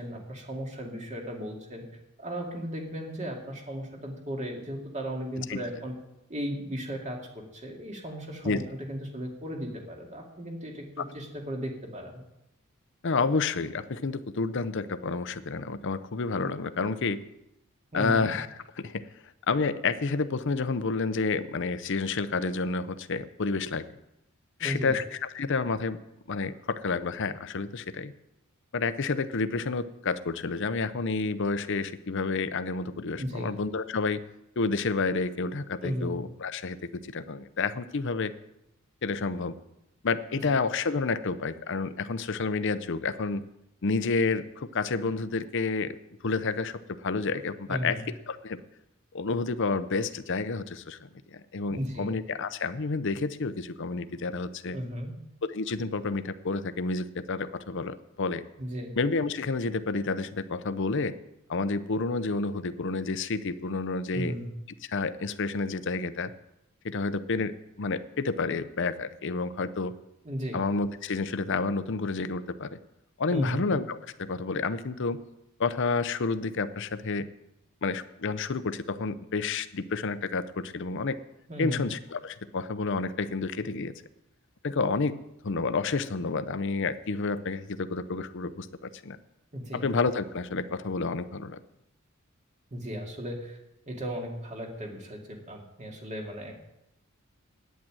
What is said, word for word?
আপনার সমস্যার বিষয়টা বলছেন। তারাও কিন্তু দেখবেন যে আপনার সমস্যাটা ধরে যেহেতু তারা অনেকদিন জি, ধরে জি। এখন এই বিষয়ে কাজ করছে, এই সমস্যার জি, জি। সমাধানটা কিন্তু আসলে করে দিতে পারে। তো আপনি কিন্তু এটা একটু আ চেষ্টা করে দেখতে পারেন। হ্যাঁ, অবশ্যই। আপনি কিন্তু দুর্দান্ত একটা পরামর্শ দিলেন আমাকে। আমার খুবই ভালো লাগলো। কারণ কি হুম, হুম। আহ আমি একই সাথে প্রথম এ যখন বললেন যে মানে সৃজনশীল কাজের জন্য হচ্ছে পরিবেশ লাগে। জি। সেটার সাথে, সাথে আমার মাথায় মানে খটকা লাগলো। হ্যাঁ, আসলেই তো সেটাই। বাট একই সাথে একটু ডিপ্রেশন ও কাজ করছিল যে আমি এখন এই বয়সে এসে কিভাবে আগের মতো পরিবেশ পাবো। জি। আমার বন্ধুরা সবাই কেউ দেশের বাইরে, কেউ ঢাকাতে, হুম, কেউ হুম। রাজশাহীতে, কেউ চিটাগং এ। তো এখন কিভাবে এটা সম্ভব? বাট এটা জি। অসাধারণ একটা উপায়। কারণ এখন সোশ্যাল মিডিয়ার যুগ। এখন নিজের খুব কাছের বন্ধুদেরকে ভুলে থাকার সবচেয়ে ভালো জায়গা বা হুম, হুম। একই ধরনের অনুভূতি পাওয়ার বেস্ট জায়গা হচ্ছে সোশ্যাল মিডিয়া এবং জি। কমিউনিটি আছে। আমি ইভেন দেখেছিও কিছু কমিউনিটি যারা হচ্ছে হুম, হুম। প্রতি কিছুদিন পর, পর মিট আপ করে থাকে মিউজিক নিয়ে তারা কথা বলা বলে। জি। মেবি আমি সেখানে যেতে পারি তাদের সাথে কথা বলে আমাদের পুরনো যে অনুভূতি, পুরনো যে স্মৃতি, পুরনো যে হুম, হুম। ইচ্ছা, ইন্সপিরেশন এর যে জায়গাটা সেটা হয়তো পেরে মানে পেতে পারি ব্যাক আরকি এবং হয়তো জি। আমার মধ্যে সৃজনশীলতা আবার নতুন করে জেগে উঠতে পারে। অনেক হুম, হুম। ভালো লাগলো আপনার সাথে কথা বলে। আমি কিন্তু কথা শুরুর দিকে আপনার সাথে মানে স যখন শুরু করছি তখন বেশ ডিপ্রেশন একটা কাজ করছিল এবং অনেক হুম, হুম। টেনশন ছিল। আপনার সাথে কথা বলে অনেকটাই কিন্তু কেটে গিয়েছে। আপনাকে অনেক ধন্যবাদ, অশেষ ধন্যবাদ। আমি আ কিভাবে আপনাকে কৃতজ্ঞতা প্রকাশ করব বুঝতে পারছি না। জি। আপনি ভালো থাকবেন আসলে কথা বলে অনেক ভালো লাগলো। জি, আসলে এটাও অনেক ভালো একটা বিষয় যে আপনি আসলে মানে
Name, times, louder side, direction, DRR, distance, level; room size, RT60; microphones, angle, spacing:
voice 1, 0.0-1.8 2.2-5.9 6.3-12.2 17.9-18.3 24.6-25.0 33.2-33.6 35.8-36.2 40.4-40.5 47.7-48.0 51.7-52.1 54.7-55.1 58.6-58.9 64.1-64.5 70.2-70.6 73.3-73.6 81.5-81.8 89.5-89.9 92.7-93.6 93.9-96.5, equal, 35° right, 1 dB, 2.4 m, -35 dB
voice 2, 13.0-17.2 17.9-18.5 18.8-19.0 19.5-23.9 24.6-25.0 25.3-26.0 26.3-28.1 28.7-34.2 34.6-38.3 39.0-39.5 40.0-43.4 43.8-46.0 46.2-48.0 48.3-48.6 49.1-54.8 55.5-58.4 59.0-61.2 61.5-64.3 64.9-66.3 66.8-69.9 70.5-72.8 73.2-75.2 75.6-77.3 77.8-81.2 81.6-83.9 84.6-85.2 85.4-89.2 89.7-91.6, left 4 dB, 60° left, 12 dB, 0.7 m, -30 dB
9.3 x 8.8 x 8.9 m, 0.88 s
head